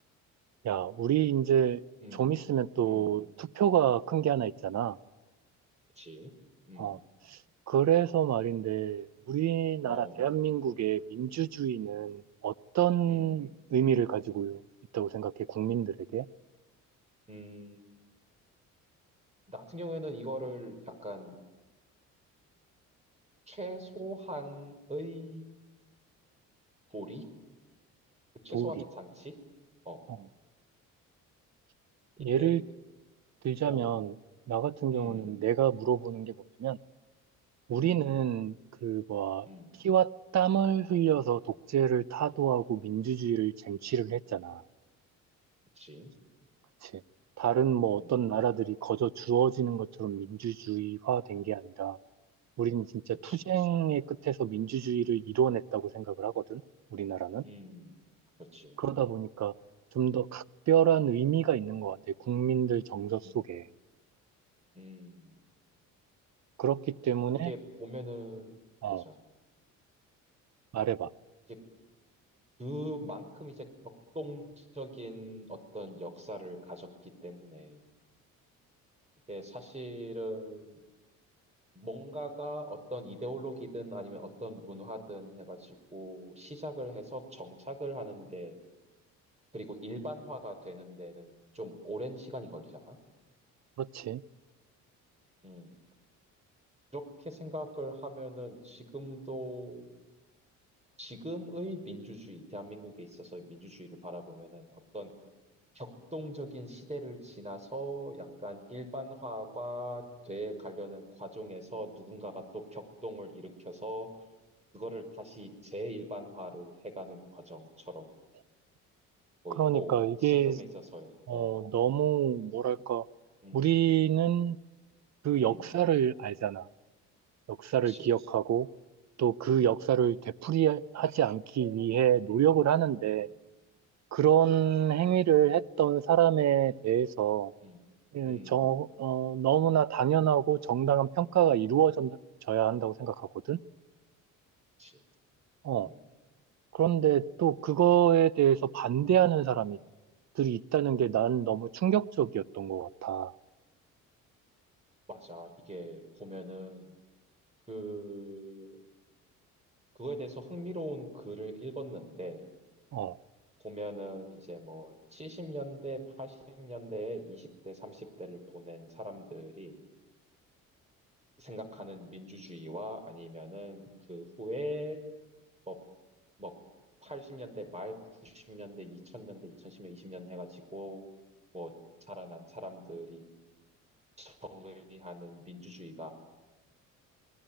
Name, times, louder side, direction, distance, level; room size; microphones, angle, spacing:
voice 1, 0.6-1.8 2.1-5.0 6.8-7.0 7.3-7.4 7.7-14.6 14.9-16.3 28.5-28.7 32.2-32.6 33.4-34.1 34.5-36.3 36.6-36.8 37.7-38.5 38.8-39.5 39.8-44.6 46.8-46.9 47.4-52.0 52.6-56.6 56.9-57.4 58.8-59.5 59.9-63.6 66.6-67.5 68.8-69.0 70.7-71.1 93.8-94.2 119.6-120.6 121.3-123.0 123.5-124.6 125.2-126.7 127.5-128.7 129.2-133.3 134.1-137.5 138.1-142.2 142.5-143.6 145.6-145.9 146.7-149.8 150.4-153.3 162.9-163.2, right 10 dB, 50° right, 0.9 m, -27 dB
voice 2, 2.8-3.2 6.0-6.3 6.7-7.0 9.9-10.2 13.1-13.5 17.3-17.9 19.5-21.4 23.5-25.5 26.9-27.2 28.4-29.3 29.8-30.0 32.4-32.5 33.6-33.9 34.9-35.4 37.7-38.0 39.5-39.8 45.8-46.1 48.0-48.1 53.2-53.4 57.4-58.0 58.5-58.8 63.2-63.4 64.7-65.3 67.4-68.5 68.9-69.2 71.5-71.6 72.6-73.7 74.1-77.8 79.3-80.8 81.7-88.6 89.5-93.0 95.4-95.8 96.9-99.8 101.0-105.1 105.7-114.2 114.7-118.1 119.4-120.7 120.9-121.5 123.4-123.7 125.4-125.7 127.9-128.1 134.5-134.6 137.6-137.8 138.2-138.7 144.8-145.0 145.8-146.0 155.1-157.0 157.7-158.8 160.0-162.5 163.6-169.8 171.4-175.0 175.7-175.8 176.4-176.5 177.0-178.0 178.2-181.0 181.5-181.7 182.1-183.2 184.2-186.1, right 1 dB, 20° right, 5.8 m, -42 dB
28.5 x 21.5 x 9.2 m
supercardioid pair, 75°, 36 cm